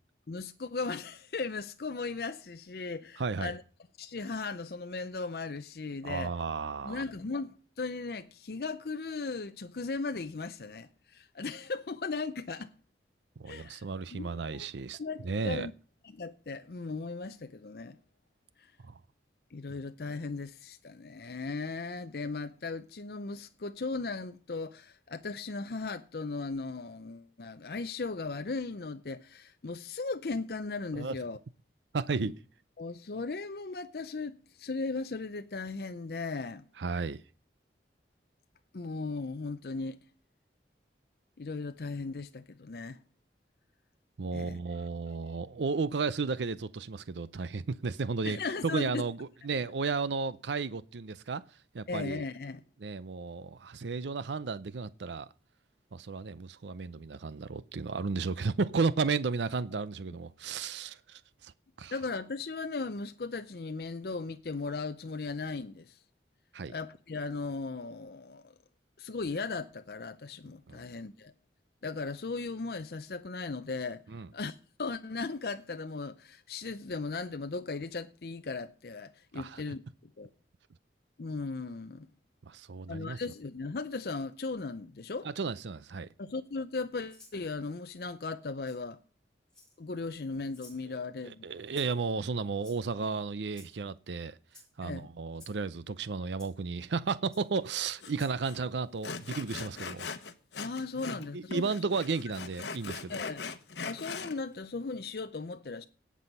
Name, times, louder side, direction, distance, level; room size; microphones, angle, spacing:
voice 1, 0.3-3.6 4.0-6.3 6.8-12.7 13.5-13.9 14.1-14.7 15.0-15.7 16.0-18.0 18.6-18.7 19.5-31.4 32.2-32.3 32.8-36.7 38.7-40.0 41.4-43.0 44.3-44.6 48.2-49.0 51.9-52.6 61.9-66.0 66.7-68.5 69.0-71.3 71.8-80.3 81.2-82.1 82.9-85.3 86.2-89.0 89.8-91.4 94.8-95.1 100.6-101.9 103.1-103.5 103.8-105.8, left 3 dB, 60° left, 0.6 m, -37 dB
voice 2, 3.2-3.5 6.0-7.0 13.4-15.0 15.2-15.7 18.8-19.0 30.9-31.1 31.9-32.4 36.8-37.2 44.2-48.4 48.6-51.4 51.7-52.2 52.8-55.3 55.9-61.5 61.8-61.9 66.5-66.7 70.7-70.9 74.1-74.3 79.3-79.6 82.5-83.2 85.4-86.1 90.8-90.9 91.2-94.4 94.8-100.1 101.3-103.2, right 4 dB, 85° right, 0.6 m, -33 dB
Rattle (instrument), 87.1-87.4 88.6-88.8 89.5-89.9 90.5-90.8 91.7-92.1 92.6-93.0 93.5-93.8 94.5-94.7 95.3-95.6 96.4-96.5 97.3-97.4 98.1-98.4, left 2 dB, 5° left, 6.5 m, -55 dB
Sawing, 98.0-98.1 98.4-98.6 99.0-101.3 101.5-104.3, left 4 dB, 85° left, 1.1 m, -40 dB
17.5 x 6.2 x 5.4 m
head